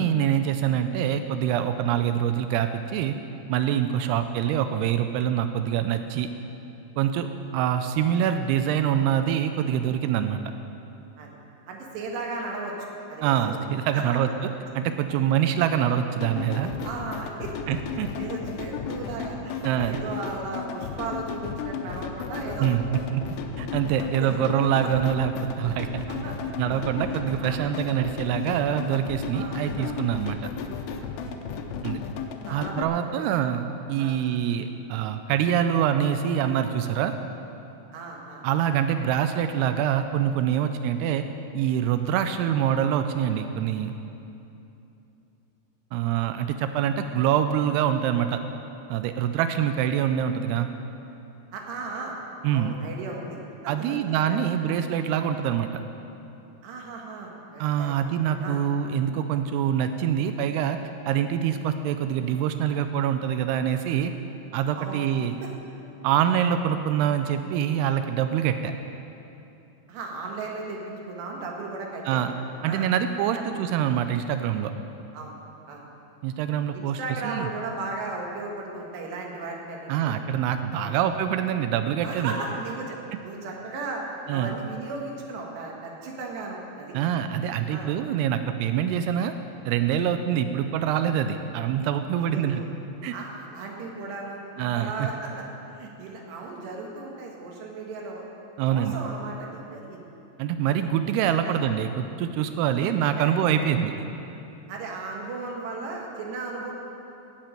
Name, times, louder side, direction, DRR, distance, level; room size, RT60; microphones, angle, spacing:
voice 1, 0.0-3.2 3.5-6.3 7.0-10.4 13.2-14.3 14.7-16.7 17.7-18.1 19.6-20.0 22.6-23.2 23.6-26.0 26.6-30.5 31.8-32.0 32.5-37.1 38.4-41.3 41.5-43.9 45.9-48.4 48.9-50.7 52.4-52.7 53.7-55.8 57.6-60.8 61.1-64.1 64.5-65.4 66.0-68.7 72.1-72.3 72.6-74.7 76.2-77.5 79.9-82.3 84.3-84.6 86.9-89.3 89.6-92.6 93.0-93.1 94.6-95.1 98.6-99.0 100.4-103.9, right 9 dB, 90° right, 8 dB, 2.3 m, -25 dB
voice 2, 11.7-13.4 13.9-14.1 16.8-17.5 18.2-19.6 19.9-22.7 24.0-24.3 24.8-24.9 26.1-26.4 27.4-27.7 29.3-29.9 31.0-31.1 32.1-33.2 34.0-34.2 37.9-38.5 51.5-52.2 52.5-53.7 54.3-54.5 56.6-57.9 58.4-58.6 64.8-65.1 65.4-65.5 69.9-72.2 72.6-72.9 73.3-73.5 75.1-75.8 76.7-80.2 80.7-80.9 82.0-83.0 83.2-84.0 84.3-87.0 87.7-87.9 92.3-92.7 93.1-95.5 95.7-98.3 98.7-100.0 100.7-100.8 101.4-101.6 102.8-103.3 104.7-106.7, right 3 dB, 70° right, -1 dB, 3.7 m, -36 dB
sound 1, 16.2-32.8, left 6 dB, 80° left, 2.9 m, -34 dB
14.5 x 7.6 x 9.0 m, 2.8 s
omnidirectional pair, 5.2 m